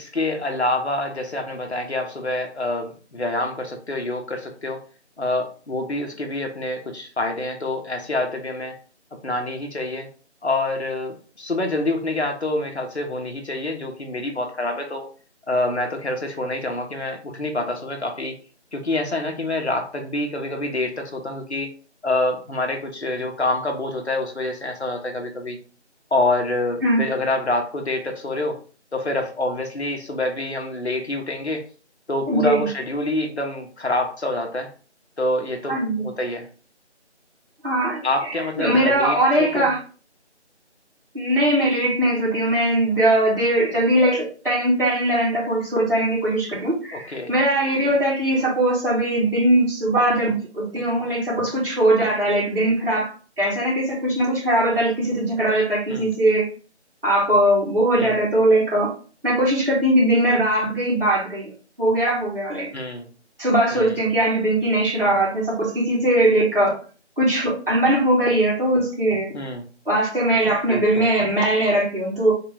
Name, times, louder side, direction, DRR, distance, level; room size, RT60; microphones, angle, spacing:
voice 1, 0.0-4.8 5.2-8.8 9.2-10.1 10.4-15.1 15.5-18.3 18.7-21.7 22.0-25.6 26.1-28.6 28.9-31.6 32.1-34.7 35.2-36.5 38.0-39.7 46.9-47.3 47.8-47.9 55.9-56.1 57.9-58.2 62.7-63.1 63.7-64.1 69.3-69.6 70.7-71.1, left 2 dB, 65° left, 3 dB, 1.0 m, -26 dB
voice 2, 32.3-32.7 35.7-36.0 37.6-38.0 38.6-39.8 41.1-53.1 53.4-56.5 57.0-58.9 59.2-61.5 61.8-62.7 63.4-66.8 67.2-69.3 69.9-72.3, right 1 dB, 50° right, -5 dB, 2.1 m, -20 dB
3.8 x 2.8 x 3.4 m, 0.39 s
figure-of-eight pair, 175°, 35 cm